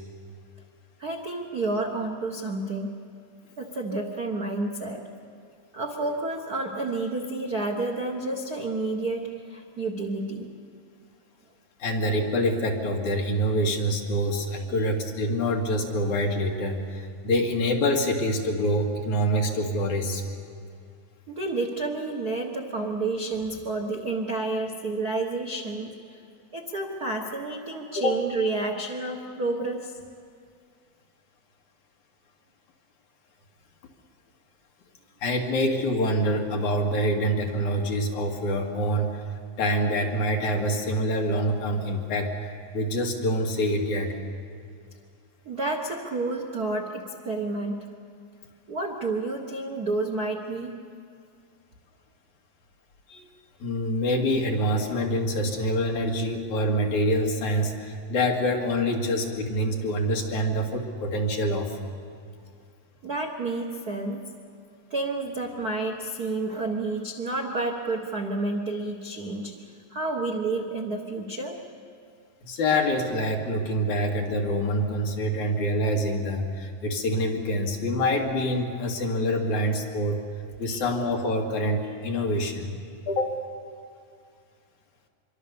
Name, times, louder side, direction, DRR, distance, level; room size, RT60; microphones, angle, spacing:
voice 1, 1.0-2.9 3.6-5.0 5.7-10.5 21.3-26.2 26.5-30.0 45.4-47.8 48.7-50.8 63.0-64.2 64.9-71.6, right 2 dB, 60° right, 1 dB, 0.9 m, -30 dB
voice 2, 11.8-20.2 27.9-28.1 35.2-44.2 53.1-53.3 53.6-61.9 72.4-80.2 80.6-82.7 83.1-83.4, equal, 60° left, 0 dB, 3.3 m, -26 dB
25.5 x 23.5 x 7.0 m, 2.3 s
omnidirectional pair, 4.0 m